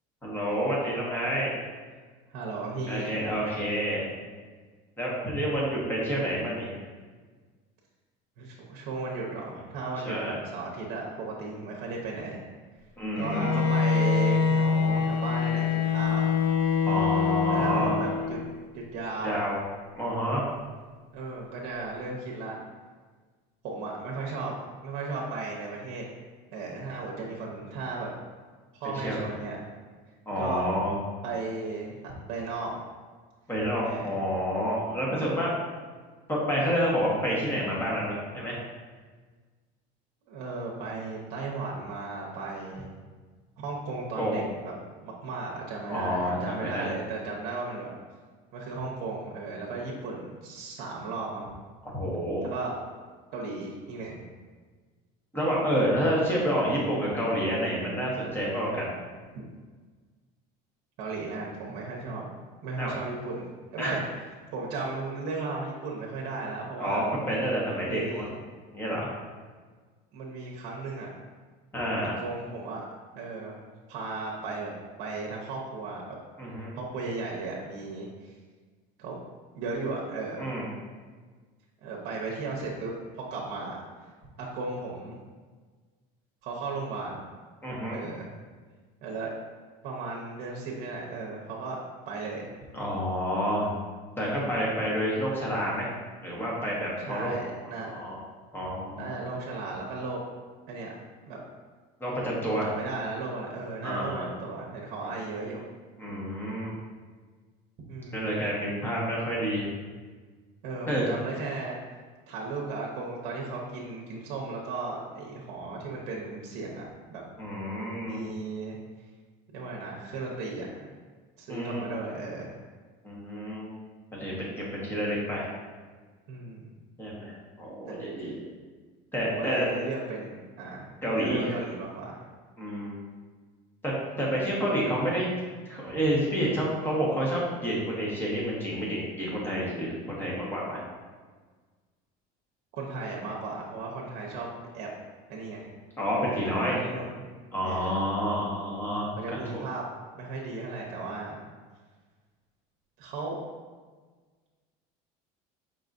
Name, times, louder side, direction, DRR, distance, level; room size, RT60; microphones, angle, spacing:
voice 1, 0.2-1.5 2.9-4.0 5.0-6.8 10.0-10.3 13.0-13.7 16.8-18.0 19.2-19.6 19.9-20.4 29.0-29.2 30.3-30.9 33.5-35.5 36.3-38.6 44.2-44.4 45.9-46.9 51.9-52.5 55.3-58.9 62.8-62.9 63.8-64.0 66.8-68.3 68.7-69.1 71.7-72.2 76.4-76.7 80.4-80.7 87.6-88.0 92.7-93.7 94.2-95.9 96.2-97.3 97.6-98.2 98.5-99.2 102.0-102.7 103.8-104.4 105.0-105.1 106.0-106.7 108.1-109.7 110.9-111.1 117.4-118.2 121.5-121.9 123.0-123.7 124.1-125.5 127.0-128.4 129.1-129.7 131.0-131.5 132.6-132.9 133.8-135.3 135.6-140.8 146.0-146.8 147.5-149.1 149.5-149.6, equal, 10° left, -5 dB, 1.2 m, -29 dB
voice 2, 2.3-3.4 8.4-12.4 13.2-16.3 17.5-18.4 18.7-19.4 21.1-22.5 23.6-24.5 24.8-26.0 26.5-28.1 28.7-29.6 30.4-30.7 31.2-32.8 33.8-34.1 37.7-37.8 40.3-42.9 43.6-44.7 45.0-47.9 48.5-51.5 52.4-52.8 53.3-54.2 61.0-62.3 62.6-64.0 64.5-67.1 67.7-68.3 70.1-71.1 72.2-72.8 73.1-73.6 73.9-76.1 76.8-78.3 79.0-79.1 79.5-80.4 81.8-84.1 84.4-85.2 86.4-87.2 87.9-88.3 89.0-89.3 89.8-91.8 92.1-92.5 97.0-97.9 99.0-100.2 100.7-100.9 101.3-101.4 102.7-105.6 107.9-108.3 110.6-111.8 112.3-116.8 117.1-117.2 118.0-118.8 119.5-120.9 121.4-122.6 126.3-126.7 127.8-128.3 129.2-132.3 135.9-136.0 142.7-144.9 145.3-145.7 146.3-147.1 147.6-147.9 149.2-149.8 150.1-151.4 153.0-153.4, right 3 dB, 65° right, -2 dB, 0.8 m, -35 dB
Bowed string instrument, 13.2-18.5, left 6 dB, 60° left, 0.6 m, -25 dB
5.3 x 3.9 x 2.5 m, 1.4 s
cardioid pair, 140°, 19 cm